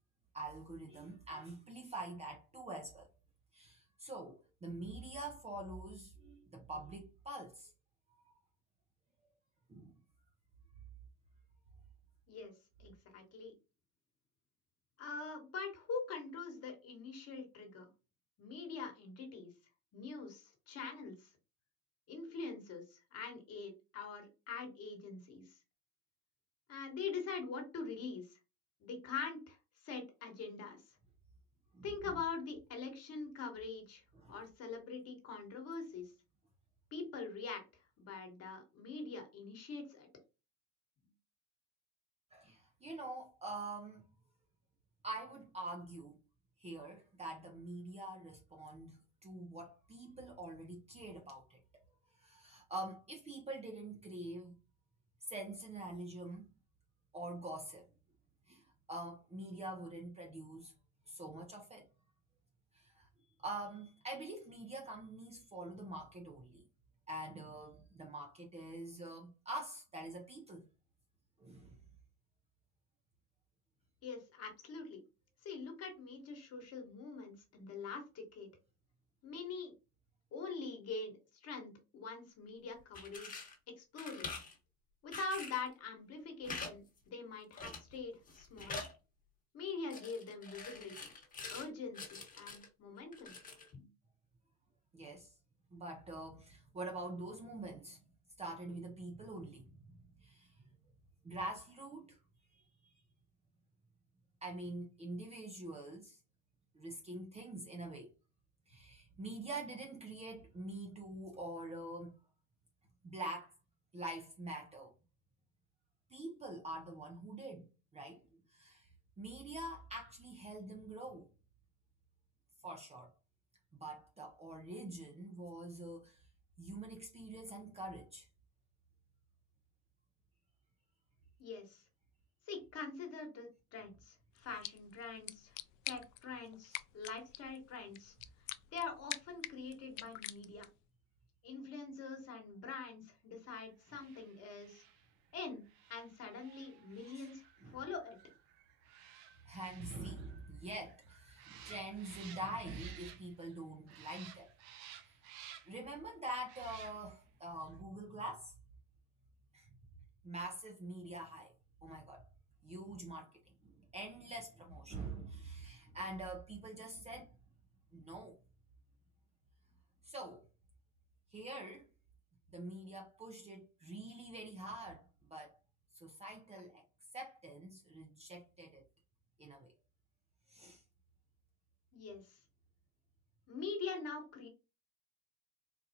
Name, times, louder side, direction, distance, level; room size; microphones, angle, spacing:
voice 1, 0.3-3.1 3.5-7.7 9.7-9.9 31.7-31.9 34.1-34.3 42.3-44.0 45.0-46.2 46.6-51.6 52.1-54.5 55.3-56.5 57.1-57.9 58.5-60.7 61.1-61.9 62.7-63.1 63.4-66.6 67.1-70.7 71.4-71.8 94.9-95.3 95.7-98.1 98.4-100.5 101.2-102.2 102.5-102.9 104.4-106.2 106.7-108.1 108.7-112.2 113.0-113.5 113.9-114.9 116.1-118.2 118.5-118.9 119.2-121.3 122.6-123.1 123.8-126.2 126.6-128.3 147.2-147.3 147.6-147.8 149.4-154.5 155.1-155.2 155.7-158.5 159.5-159.7 160.2-161.5 161.8-162.2 162.6-163.4 163.8-167.3 167.9-168.4 170.0-170.4 171.3-171.9 172.5-175.6 175.9-176.8 177.1-178.8 179.4-179.7 180.5-180.8, right 2 dB, 15° right, 0.7 m, -46 dB
voice 2, 12.8-13.5 15.0-17.9 18.4-19.5 19.9-21.3 22.1-25.5 26.7-28.4 28.8-29.6 29.8-30.8 31.8-36.1 36.9-37.6 38.0-40.1 74.0-75.0 75.4-78.5 79.2-79.7 80.3-83.4 83.8-84.3 85.0-88.8 89.5-91.1 91.5-93.3 93.7-93.9 131.4-131.8 132.5-135.6 135.9-138.1 138.7-140.7 141.4-144.8 145.3-145.6 145.9-148.2 181.9-182.4 183.5-184.5, left 4 dB, 40° left, 1.4 m, -44 dB
sound 1, 82.8-83.6 84.0-84.6 85.1-85.7 86.4-86.7 87.0-87.1 87.6-88.0 88.3-88.9 89.9-91.7 91.9-92.7 93.1-93.7, left 4 dB, 20° left, 1.2 m, -46 dB
sound 2, 134.3-140.8, left 16 dB, 65° left, 0.5 m, -48 dB
sound 3, 143.8-153.6 153.9-155.9 156.4-157.3 157.6-157.7, right 10 dB, 65° right, 0.7 m, -57 dB
4.1 x 2.3 x 2.8 m
supercardioid pair, 110°, 40 cm